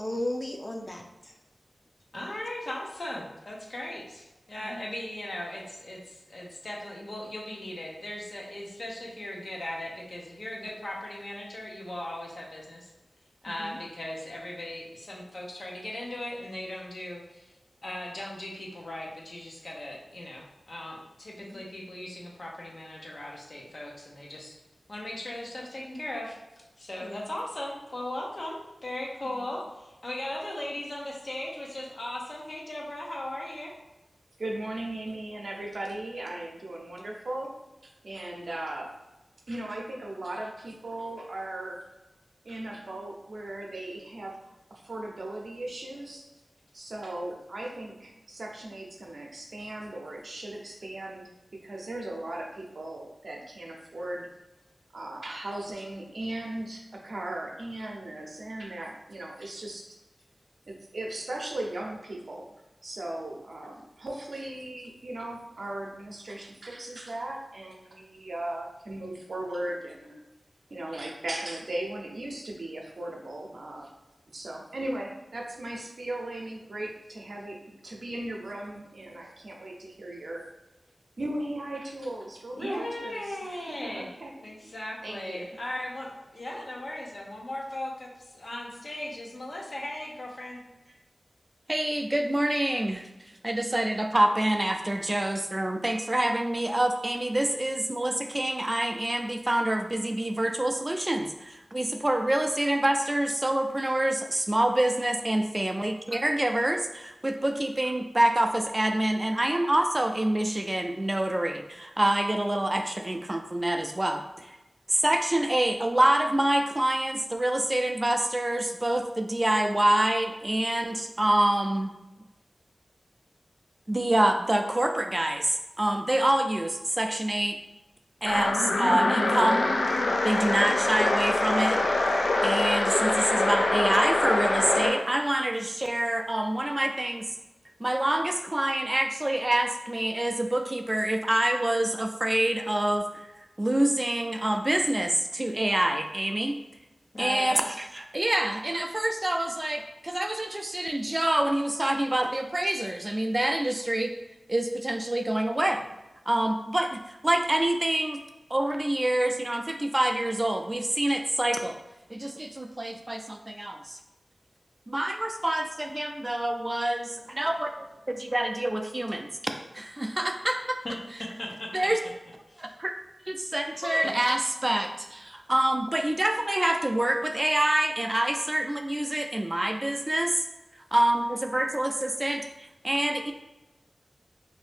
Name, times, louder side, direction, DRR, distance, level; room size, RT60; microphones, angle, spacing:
voice 1, 0.0-1.3 4.6-4.8 13.5-13.8 21.4-21.6 27.0-27.3 29.2-29.4, left 1 dB, 25° left, 2 dB, 0.6 m, -36 dB
voice 2, 2.1-12.9 13.4-17.5 17.8-24.5 24.9-26.4 26.8-33.7 82.6-84.1 84.4-90.6 147.1-147.7 170.8-171.7 172.5-172.7 173.7-174.1, left 1 dB, 65° left, -2 dB, 0.8 m, -38 dB
voice 3, 34.4-37.5 38.0-38.9 39.5-41.9 42.4-46.2 46.7-51.3 51.6-54.3 54.9-59.8 60.7-62.5 62.8-70.2 70.7-73.9 74.3-80.5 81.2-84.3 84.6-84.7 85.0-85.6, right 1 dB, 75° right, 0 dB, 0.6 m, -37 dB
voice 4, 91.7-93.1 93.4-114.6 114.9-121.9 123.9-127.6 128.2-129.6 130.2-132.1 132.4-137.2 137.8-146.6 147.2-154.1 154.5-155.8 156.3-158.2 158.5-161.8 162.1-164.0 164.9-169.3 169.7-170.8 171.7-172.0 172.6-172.9 173.3-180.4 180.9-183.3, right 1 dB, 30° right, 5 dB, 0.3 m, -26 dB
sound 1, 128.3-135.0, left 2 dB, 85° left, 0.4 m, -24 dB
2.7 x 2.6 x 3.4 m, 1.0 s
cardioid pair, 40°, 0 cm